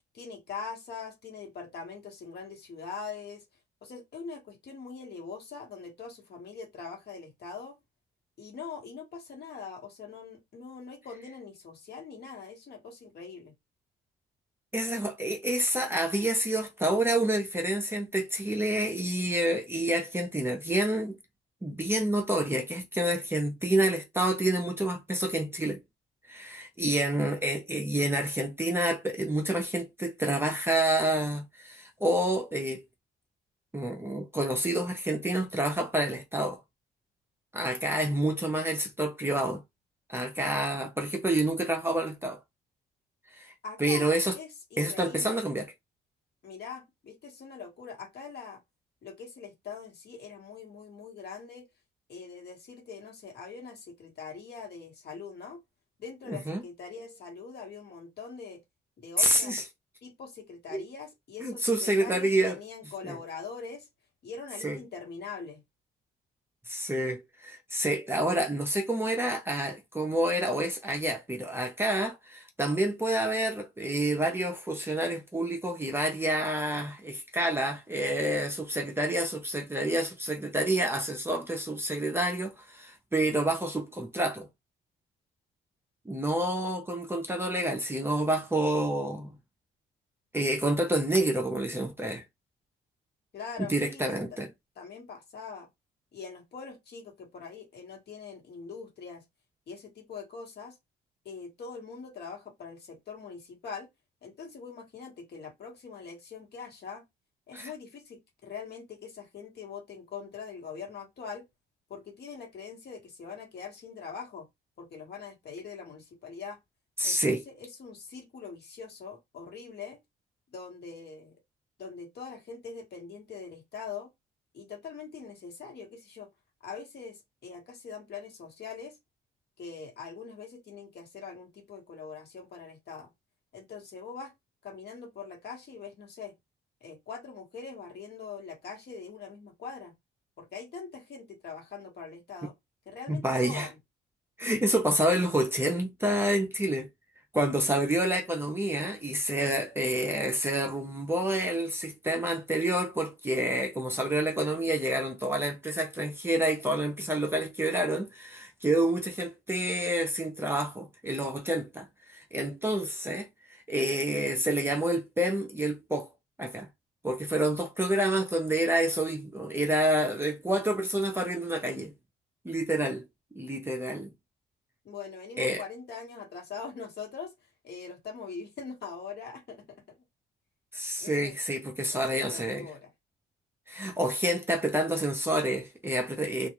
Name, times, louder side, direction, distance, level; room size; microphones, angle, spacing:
voice 1, 0.1-3.4 3.8-7.8 8.4-13.5 43.6-44.1 44.3-45.4 46.4-48.6 49.0-51.7 52.1-55.6 56.0-58.6 59.0-59.6 60.0-63.9 64.2-65.6 93.3-94.1 94.8-95.7 96.1-99.2 99.7-100.8 101.2-103.9 104.2-107.0 107.5-111.5 111.9-114.5 114.8-116.6 117.0-120.0 120.5-121.3 121.8-124.1 124.5-126.3 126.6-129.0 129.6-133.1 133.5-134.3 134.6-136.3 136.8-139.9 140.4-142.5 142.8-143.8 174.8-177.3 177.6-179.8 181.0-181.3 182.1-182.9, left 5 dB, 55° left, 1.2 m, -42 dB
voice 2, 14.7-21.1 21.6-25.8 26.3-32.8 33.7-36.6 37.5-39.6 40.1-42.4 43.3-43.5 43.8-44.4 44.8-45.7 56.3-56.6 59.2-59.6 60.7-60.8 61.4-62.6 63.0-63.2 64.6-64.8 66.7-84.5 86.1-89.3 90.3-92.2 93.7-94.5 107.5-107.7 117.0-117.4 143.1-143.7 144.4-146.9 147.3-166.1 166.4-166.7 167.0-171.9 172.4-173.0 173.3-174.1 175.4-175.6 180.7-182.7 183.7-186.5, right 1 dB, 10° right, 0.5 m, -28 dB
2.4 x 2.2 x 2.9 m
cardioid pair, 90°, 20 cm